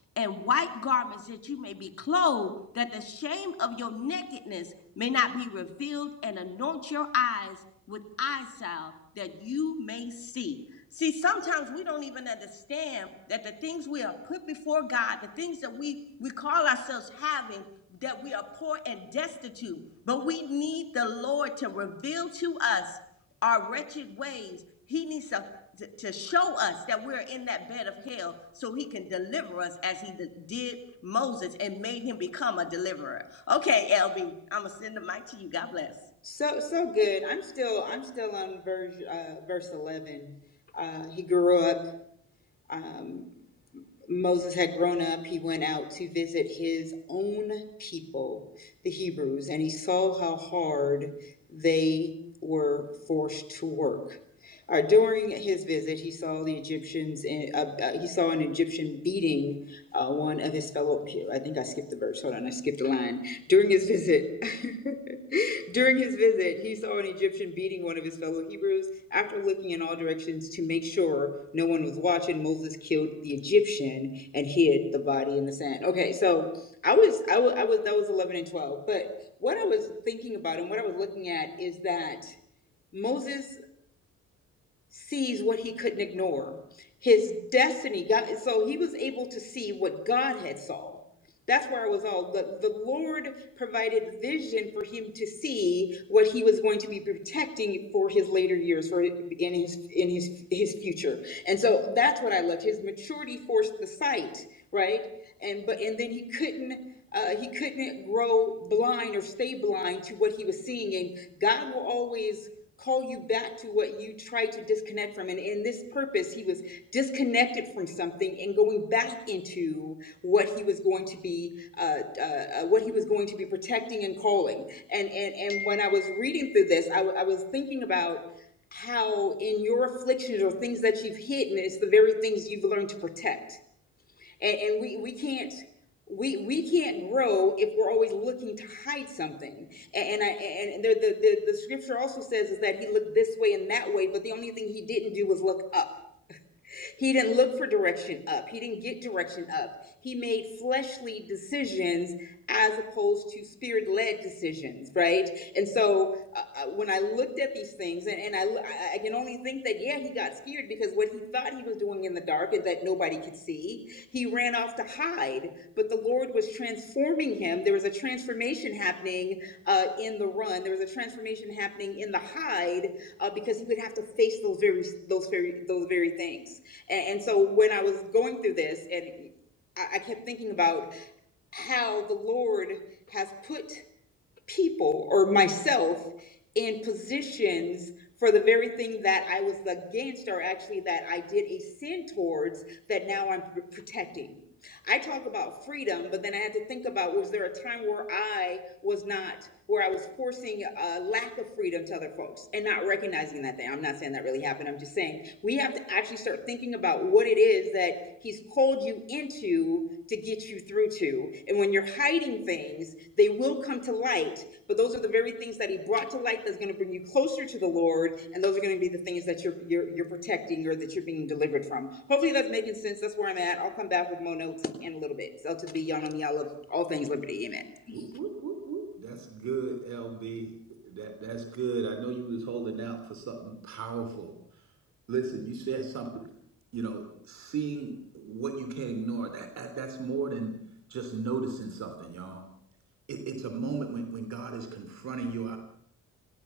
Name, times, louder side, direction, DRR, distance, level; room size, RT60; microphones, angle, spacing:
voice 1, 0.2-4.7 5.0-7.6 7.9-10.6 11.0-17.6 17.9-19.8 20.1-22.9 23.4-24.6 24.9-25.4 25.8-30.8 31.0-35.9, left 6 dB, 50° left, 8 dB, 2.9 m, -31 dB
voice 2, 36.2-40.3 40.7-41.8 42.7-43.2 43.7-52.1 52.4-54.0 54.4-79.1 79.4-82.4 82.9-83.5 84.9-86.6 87.0-91.0 91.5-104.4 104.7-105.0 105.4-106.8 107.1-112.4 112.8-128.2 128.7-133.6 134.2-135.6 136.1-145.9 146.3-146.4 146.7-149.7 150.0-165.5 165.8-179.3 179.8-181.1 181.5-182.8 183.1-183.8 184.5-187.9 188.2-194.4 194.6-199.4 199.7-207.9 208.2-209.8 210.1-212.9 213.2-214.4 214.7-228.0, left 4 dB, 30° left, 12 dB, 3.7 m, -28 dB
voice 3, 227.9-230.5 230.8-234.3 235.1-236.3 236.7-240.6 240.9-242.5 243.1-245.6, right 5 dB, 65° right, 7 dB, 3.4 m, -35 dB
29.5 x 17.0 x 7.1 m, 0.67 s
cardioid pair, 90°, 30 cm